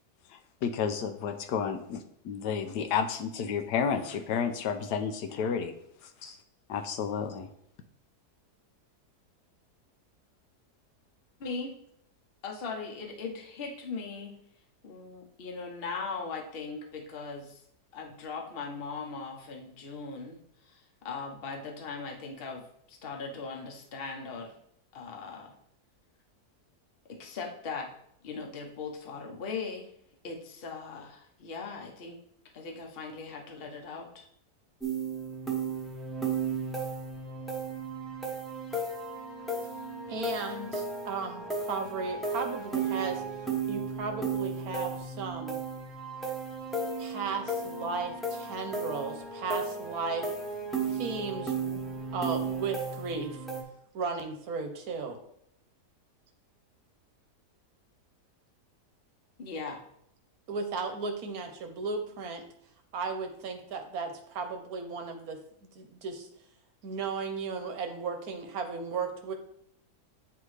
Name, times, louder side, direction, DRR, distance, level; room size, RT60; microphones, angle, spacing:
voice 1, 0.6-5.7 6.7-7.5, left 7 dB, 85° left, 7 dB, 1.2 m, -31 dB
voice 2, 11.4-11.7 12.4-14.4 14.8-17.6 17.9-24.6 24.9-25.6 27.1-27.9 28.2-29.9 30.2-32.2 32.5-34.3 59.4-59.9, left 4 dB, 45° left, 2 dB, 1.0 m, -39 dB
sound 1, 34.8-53.6, right 4 dB, ahead, 0.6 m, -34 dB
voice 3, 40.1-43.2 43.7-45.6 47.0-50.3 50.9-53.4 53.9-55.2 60.5-62.5 62.9-65.4 65.7-66.3 66.8-69.3, right 4 dB, 70° right, 5 dB, 1.2 m, -35 dB
9.0 x 3.5 x 3.2 m, 0.72 s
omnidirectional pair, 1.7 m